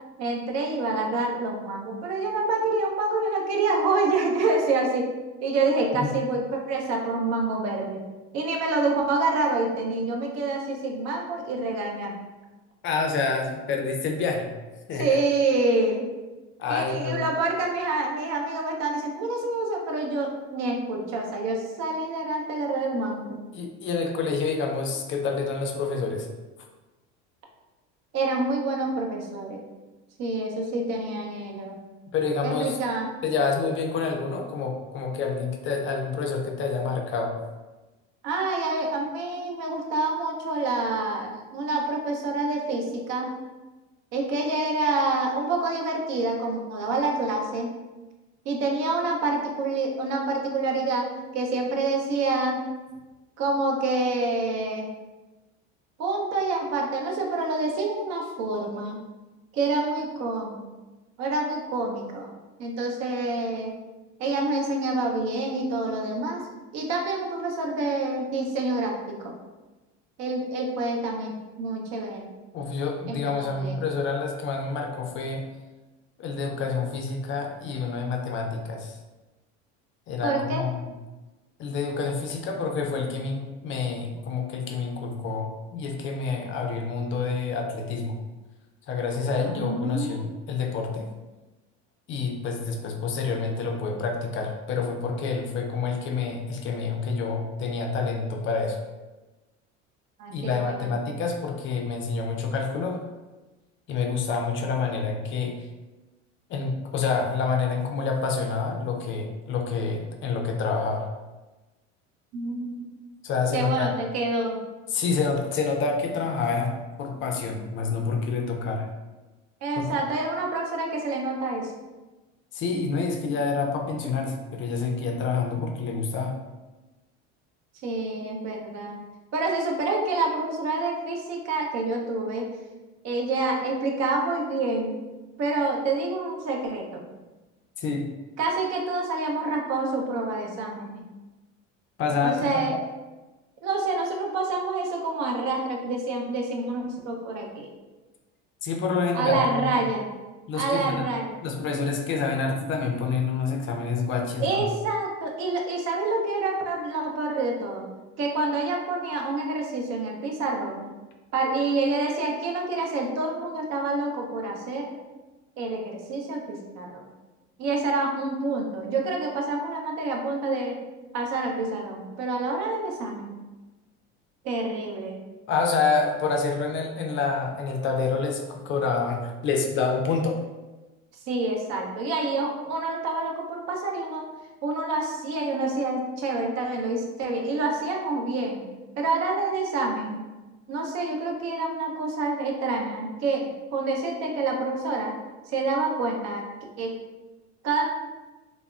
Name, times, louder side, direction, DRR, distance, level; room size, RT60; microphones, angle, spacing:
voice 1, 0.2-5.1 5.4-8.0 8.3-12.1 14.9-16.0 16.7-23.4 28.1-29.6 30.2-31.8 32.4-33.1 38.2-43.3 44.1-47.7 48.5-51.1 51.3-52.6 53.4-54.9 56.0-59.0 59.5-60.6 61.2-62.3 62.6-63.7 64.2-66.4 66.7-69.3 70.2-72.3 73.1-73.8 80.2-80.6 89.4-90.3 100.2-100.9 112.3-112.8 113.5-114.6 119.6-121.7 127.8-129.0 129.3-132.5 133.0-134.9 135.4-136.8 138.4-141.0 142.2-142.7 143.6-147.7 149.1-150.1 150.5-151.4 154.4-157.8 158.2-160.9 161.3-164.9 165.6-167.1 167.6-170.8 171.1-173.3 174.4-175.2 181.3-184.2 184.6-188.6 189.0-190.2 190.7-193.4 193.7-195.1 195.5-196.4 196.8-196.9 197.6-197.9, right 3 dB, 45° right, 1 dB, 0.7 m, -27 dB
voice 2, 12.8-14.5 14.9-15.2 16.6-17.3 23.5-26.3 32.1-32.8 33.2-37.4 72.5-75.4 76.2-78.9 80.1-80.9 81.6-88.2 88.9-91.1 92.1-98.8 100.3-103.0 103.9-105.6 106.5-111.1 113.2-113.9 114.9-116.7 117.0-118.9 119.8-119.9 122.5-126.3 137.8-138.1 142.0-142.6 148.6-149.7 150.5-151.1 151.4-154.6 175.5-180.4, left 4 dB, 35° left, 3 dB, 0.4 m, -28 dB
3.4 x 2.1 x 2.3 m, 1.1 s
supercardioid pair, 95°, 36 cm